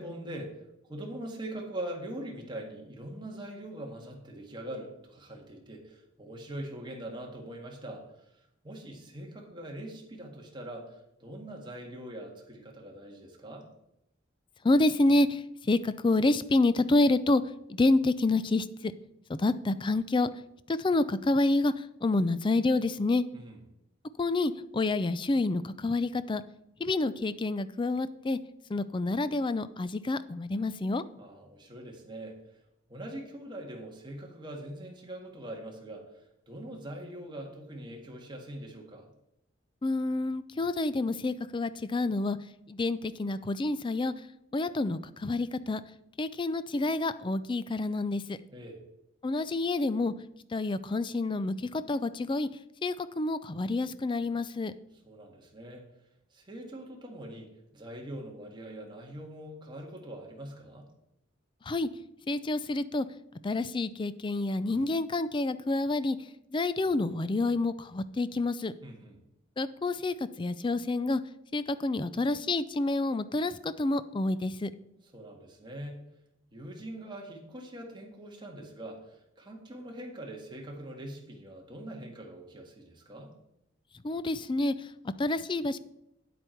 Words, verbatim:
本で子供の性格は料理みたいにいろんな材料が混ざって出来上がると書かれていて、面白い表現だなと思いました。もし性格がレシピだとしたら、どんな材料や作り方が大事ですか？そうですね。性格をレシピに例えると、遺伝的な気質、育った環境、人との関わりが主な材料ですね。うん。そこに親や周囲の関わり方、日々の経験が加わって、その子ならではの味が生まれますよ。ああ、面白いですね。同じ兄弟でも性格が全然違うことがありますが、どの材料が特に影響しやすいんでしょうか？うーん、兄弟でも性格が違うのは遺伝的な個人差や親との関わり方、経験の違いが大きいからなんです。ええ。同じ家でも期待や関心の向け方が違い、性格も変わりやすくなります。そうなんですね。成長とともに材料の割合や内容も変わることはありますか？はい、成長すると新しい経験や人間関係が加わり、材料の割合も変わっていきます。うんうん。学校生活や挑戦が性格に新しい一面をもたらすことも多いです。そうなんですね。友人が引っ越しや転校したんですが、環境の変化で性格のレシピにはどんな変化が起きやすいですか？そうですね。新しい場所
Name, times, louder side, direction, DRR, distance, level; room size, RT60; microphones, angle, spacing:
voice 1, 0.0-8.1 8.6-13.7 23.3-23.6 31.2-32.4 32.9-39.1 48.5-48.8 55.0-55.8 56.3-60.9 68.8-69.2 75.1-76.0 76.5-83.3, right 1 dB, 25° right, 0 dB, 1.9 m, -42 dB
voice 2, 14.6-17.4 17.7-18.9 19.3-20.3 20.7-23.2 24.2-26.4 26.8-28.4 28.7-31.0 39.8-42.4 42.7-44.1 44.5-45.8 46.2-48.4 49.2-50.1 50.5-52.5 52.8-54.7 61.7-61.9 62.3-63.1 63.4-66.2 66.5-68.7 69.6-71.2 71.5-74.7 84.0-84.9 85.2-85.8, left 2 dB, 25° left, 15 dB, 0.4 m, -28 dB
9.4 x 8.0 x 4.5 m, 0.82 s
head